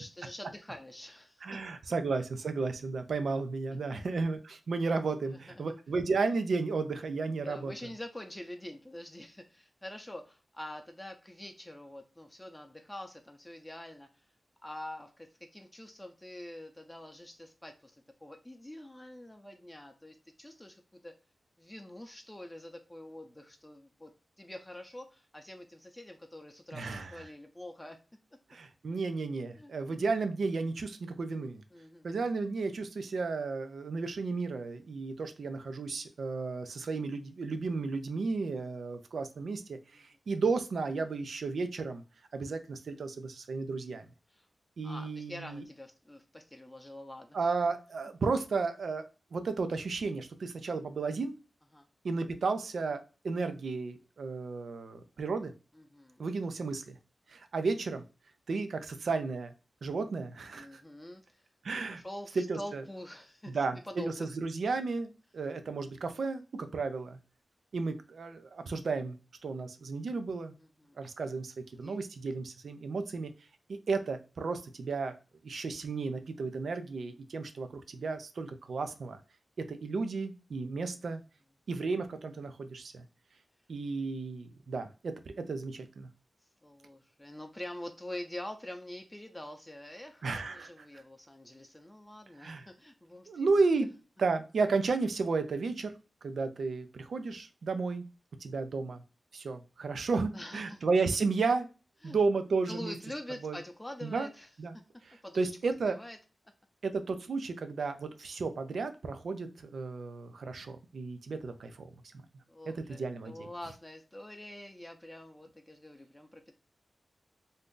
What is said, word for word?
ты же ж отдыхаешь. Согласен, согласен, да, поймал меня, да. Мы не работаем. В в идеальный день отдыха я не Да, мы еще не работаю. закончили день, подожди. Хорошо, а тогда к вечеру вот, ну, всё, наотдыхался, там всё идеально. А в ка с каким чувством ты тогда ложишься спать после такого идеального дня? То есть ты чувствуешь какую-то вину, что ли, за такой отдых, что вот тебе хорошо, а всем этим соседям, которые с утра похвалили, плохо? Не не не, э, в идеальном дне я не чувствую никакой вины. В Мгм. идеальном дне я чувствую себя, э, на вершине мира. И то, что я нахожусь, э, со своими людь любимыми людьми, э, в классном месте. И до сна я бы еще вечером обязательно встретился бы со своими друзьями. А, то есть я рано И тебя в с в постель уложила, ладно. А, э, просто, э, вот это вот ощущение, что ты сначала побыл один Ага. и напитался энергией, э, природы, Мгм. выкинул все мысли. А вечером ты, как социальное животное, Мгм. Ушел в встретился толпу и да, встретился с подохнуть. друзьями. Э, это может быть кафе, ну, как правило. И мы к а, обсуждаем, что у нас за неделю было, Мгм. рассказываем свои какие-то новости, делимся своими эмоциями. И это просто тебя еще сильнее напитывает энергией и тем, что вокруг тебя столько классного. Это и люди, и место, Мгм. и время, в котором ты находишься. И да, это пр это замечательно. Слушай, ну прям вот твой идеал прям мне и передался. Эх, не живу я в Лос-Анджелесе. Ну ладно, будем Ну встретимся. и да, и окончание всего- это вечер, когда ты приходишь домой, у тебя дома всё хорошо, твоя семья дома тоже Целует, вместе с любит, тобой. спать укладывает, Да, да. То есть подушечку это разбивает. это тот случай, когда вот всё подряд проходит, э, хорошо, и тебе от этого кайфово максимально. Этот Слушай, идеальный мой день. классная история. Я прям вот, так я же говорю, прям пропит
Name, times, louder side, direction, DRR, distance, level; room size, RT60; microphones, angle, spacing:
voice 1, 0.0-1.6 3.9-4.0 5.3-5.7 7.4-14.2 14.6-21.1 21.6-24.1 24.4-28.0 29.5-29.7 31.7-32.1 44.3-44.4 44.8-47.4 51.7-51.8 55.7-56.2 60.5-61.4 61.9-64.3 70.6-71.0 71.8-72.0 86.6-93.5 100.3-100.8 102.0-102.2 102.7-104.5 105.2-106.2 112.5-116.5, left 1 dB, 15° left, 4 dB, 0.5 m, -46 dB
voice 2, 1.4-7.7 26.7-27.2 28.5-31.6 32.0-42.0 42.3-44.1 44.8-45.6 47.3-51.3 52.0-55.5 56.2-57.0 57.3-58.0 58.5-59.5 59.8-60.8 61.6-62.0 62.4-62.8 63.5-67.2 67.7-69.2 69.4-70.5 71.0-73.3 73.7-75.1 75.4-79.2 79.6-81.2 81.7-83.0 83.7-86.1 90.2-90.9 92.4-92.7 93.3-93.9 94.2-95.9 96.2-98.0 98.4-99.0 99.3-101.7 102.0-102.9 103.4-103.6 104.0-104.3 104.6-104.8 105.0-106.0 106.8-111.9 112.7-113.5, right 4 dB, 80° right, 9 dB, 0.4 m, -33 dB
2.6 x 2.4 x 3.6 m, 0.32 s
cardioid pair, 55°, 0 cm